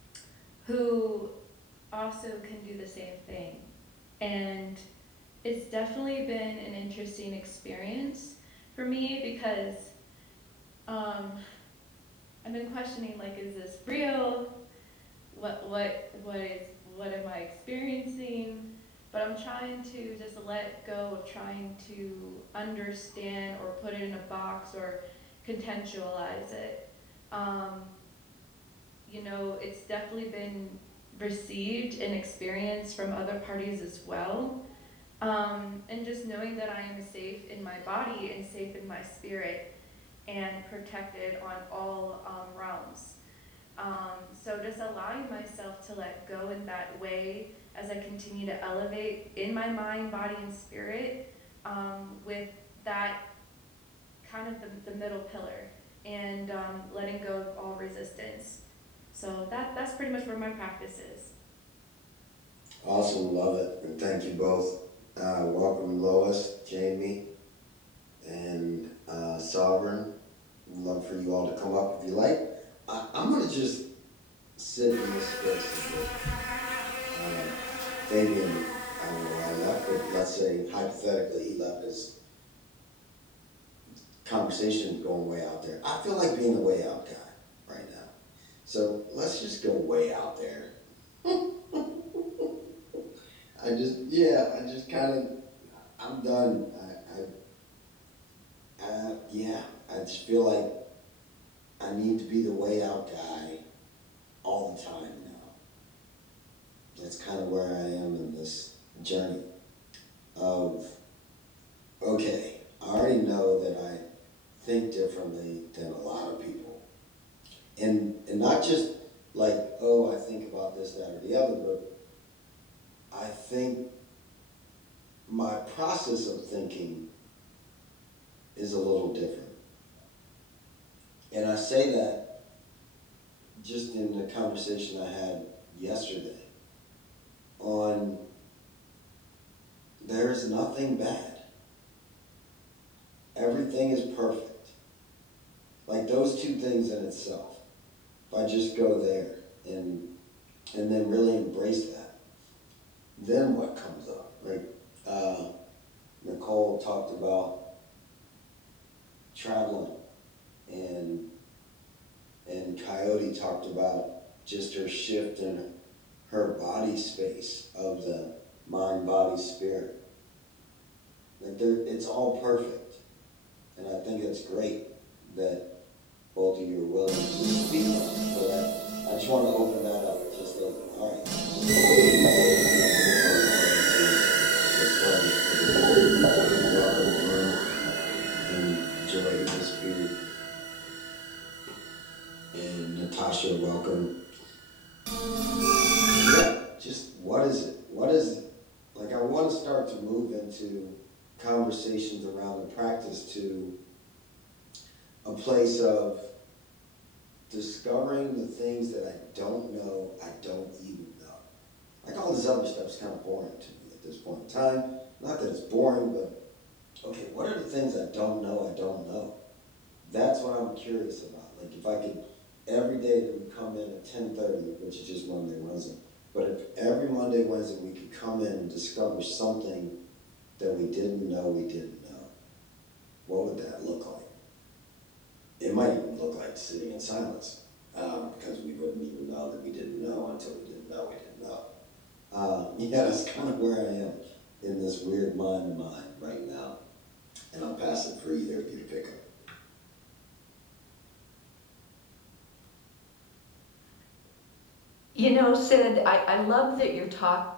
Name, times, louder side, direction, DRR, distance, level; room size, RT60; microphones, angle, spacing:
voice 1, 0.3-1.3 1.9-3.7 4.1-4.9 5.4-9.9 10.9-11.6 12.4-14.5 15.4-18.6 19.1-26.7 27.3-27.9 29.1-30.8 31.1-39.9 40.3-51.3 51.6-52.5 52.8-53.1 54.2-55.7 56.0-58.6 59.1-61.2, equal, 5° left, -4 dB, 0.5 m, -37 dB
voice 2, 62.8-64.7 65.2-67.1 68.2-70.1 70.7-72.3 72.9-73.8 74.6-76.1 77.1-77.5 78.1-78.6 79.0-82.1 84.2-87.3 87.7-88.1 88.7-90.7 91.2-91.4 91.7-91.8 92.1-92.5 92.9-95.3 95.6-97.3 98.8-100.6 101.8-103.6 104.4-105.5 107.0-108.6 108.9-109.4 110.4-110.9 112.0-114.0 114.6-116.8 117.8-118.8 119.3-121.8 123.1-123.8 125.3-127.0 128.6-129.5 131.3-132.1 133.5-135.4 135.7-136.4 137.6-138.1 140.0-141.3 143.4-144.4 145.9-147.5 148.3-149.3 149.6-150.0 150.7-152.1 153.2-154.6 155.0-155.5 156.2-157.5 159.3-159.9 160.7-161.2 162.5-164.0 164.5-165.6 166.3-168.3 168.7-169.8 171.4-172.8 173.8-174.7 175.3-175.6 176.4-178.6 179.0-181.2 181.9-184.2 184.7-185.9 186.3-187.5 188.4-190.1 192.5-194.1 194.4-194.5 196.2-198.4 198.9-200.9 201.4-203.7 205.2-206.2 207.5-211.4 212.0-214.8 215.2-216.3 217.0-219.3 220.0-222.2 222.7-225.9 226.3-229.9 230.6-232.2 233.3-234.2 235.6-237.5 237.9-241.6 242.3-244.3 244.6-246.7 247.3-249.2, left 1 dB, 40° right, -5 dB, 0.7 m, -30 dB
Buzz, 74.9-80.2, left 1 dB, 90° right, 1.1 m, -36 dB
sound 1, 177.1-193.2 195.1-196.4, right 5 dB, 70° right, 0.3 m, -25 dB
voice 3, 255.2-257.4, left 3 dB, 85° left, 3 dB, 0.5 m, -23 dB
2.4 x 2.4 x 2.4 m, 0.75 s
head